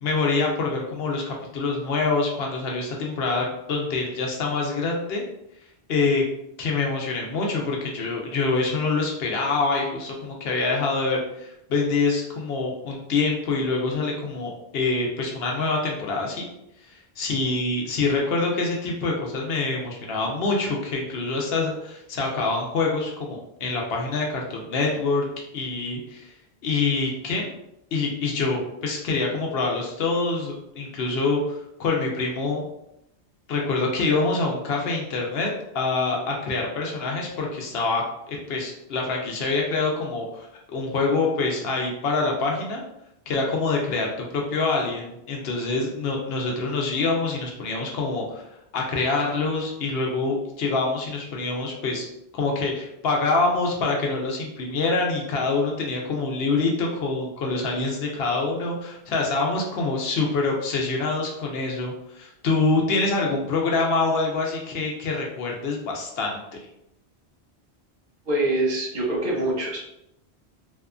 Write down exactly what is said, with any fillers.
Me moría por ver como los capítulos nuevos cuando salió esta temporada donde él ya está más grande, eh, que me emocioné mucho porque yo, yo eso no lo esperaba y justo como que había dejado de ver Ben diez como un tiempo y luego sale como eh, pues una nueva temporada así. Sí, sí recuerdo que ese tipo de cosas me emocionaban mucho, que incluso hasta se acababan juegos como en la página de Cartoon Network y, y ¿qué? Y, y yo pues quería como probarlos todos, incluso con mi primo recuerdo que íbamos a un café internet a, a crear personajes porque estaba, eh, pues la franquicia había creado como un juego pues ahí para la página que era como de crear tu propio alien. Entonces no- nosotros nos íbamos y nos poníamos como a crearlos y luego llegábamos y nos poníamos pues como que pagábamos para que nos los imprimieran y cada uno tenía como un librito con, con los aliens de cada uno. O sea, estábamos como súper obsesionados con eso. ¿Tú tienes algún programa o algo así que, que recuerdes bastante? Pues yo creo que muchos.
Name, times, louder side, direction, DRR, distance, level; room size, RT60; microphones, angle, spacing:
voice 1, 0.0-5.2 5.9-6.2 6.6-16.4 16.9-25.3 25.5-26.3 26.6-27.5 27.9-32.6 33.5-35.5 35.7-42.8 43.3-48.4 48.7-52.1 52.3-66.4, left 3 dB, 70° left, 0 dB, 0.8 m, -25 dB
voice 2, 68.3-69.8, right 1 dB, 55° right, -4 dB, 0.8 m, -24 dB
2.7 x 2.4 x 2.2 m, 0.82 s
omnidirectional pair, 1.1 m